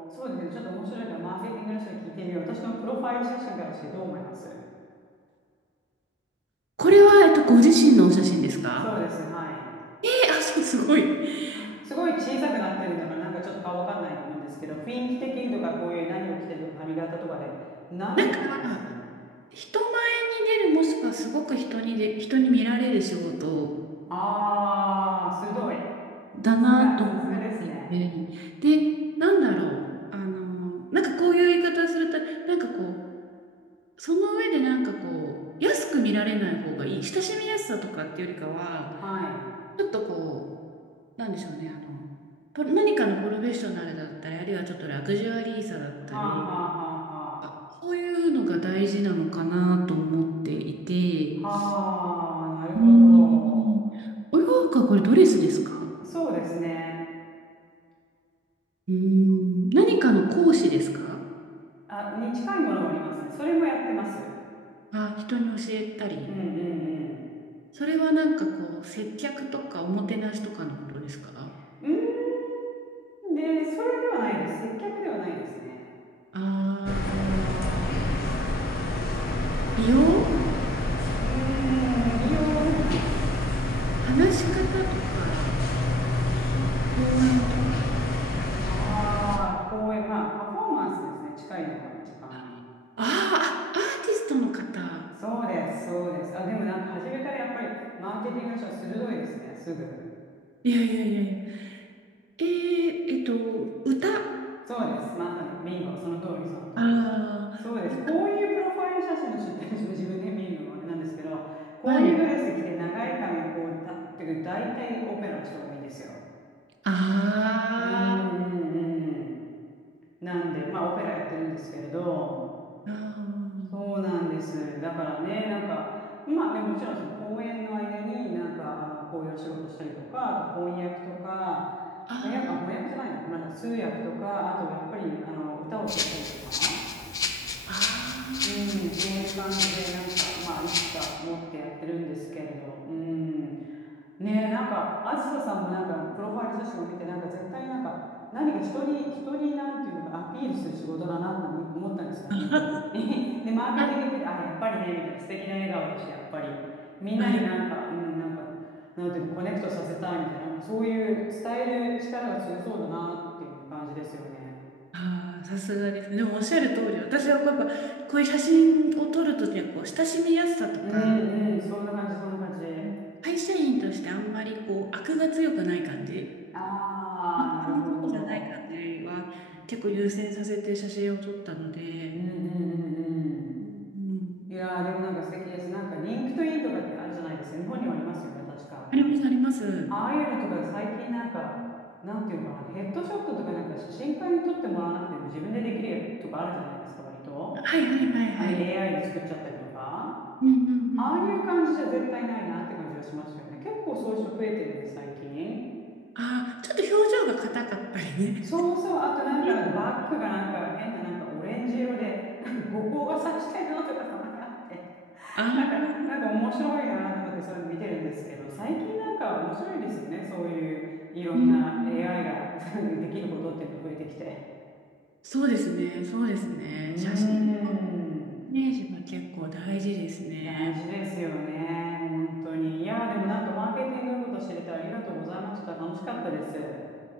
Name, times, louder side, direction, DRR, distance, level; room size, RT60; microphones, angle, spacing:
voice 1, 0.1-4.5 8.8-9.7 11.5-17.5 17.9-19.1 24.1-25.9 26.7-26.9 27.2-27.9 39.0-39.4 46.1-47.5 51.4-53.7 56.0-56.9 61.9-64.4 66.3-67.3 71.8-72.7 73.2-75.8 81.2-83.5 88.7-92.5 95.2-97.7 98.0-99.9 104.7-106.9 107.6-112.4 112.6-116.2 117.8-119.4 120.2-122.5 123.7-131.6 132.2-136.8 138.4-143.8 144.2-147.9 148.3-156.6 157.0-158.5 159.0-164.6 170.8-172.9 176.5-178.5 179.5-179.7 182.1-183.5 184.5-188.9 189.9-191.5 192.0-197.6 198.4-200.1 201.0-205.6 208.4-212.1 212.4-214.8 215.1-220.8 221.1-224.4 226.9-228.3 230.4-236.8, right 1 dB, 5° left, -7 dB, 1.6 m, -30 dB
voice 2, 6.8-8.9 10.0-11.7 18.2-18.8 19.5-23.7 26.3-28.9 29.2-29.8 30.1-33.0 34.0-38.9 39.8-40.5 41.2-42.0 42.5-46.5 47.4-47.5 47.8-51.4 52.7-54.1 54.3-55.9 58.9-61.2 64.9-66.3 67.7-71.5 76.3-77.9 79.8-80.3 84.0-85.6 86.9-88.0 92.3-92.4 93.0-95.1 100.6-101.8 102.4-104.3 106.8-107.6 107.9-108.0 111.9-112.1 116.8-118.3 122.9-123.8 132.1-132.6 137.7-138.8 144.2-144.6 152.3-152.7 153.8-153.9 157.2-157.4 164.9-171.2 172.8-173.0 173.2-176.3 177.4-182.2 183.6-184.5 188.9-189.9 197.6-198.6 200.4-201.3 206.2-208.4 209.4-209.5 215.4-216.3 221.3-222.2 225.2-227.5 228.5-230.7, right 2 dB, 80° right, 6 dB, 0.6 m, -24 dB
singapore-mrt-give-way, 76.9-89.4, left 1 dB, 55° left, 0.7 m, -27 dB
Rattle (instrument), 135.9-141.1, left 4 dB, 20° left, 0.3 m, -31 dB
6.8 x 4.8 x 5.4 m, 2.2 s
head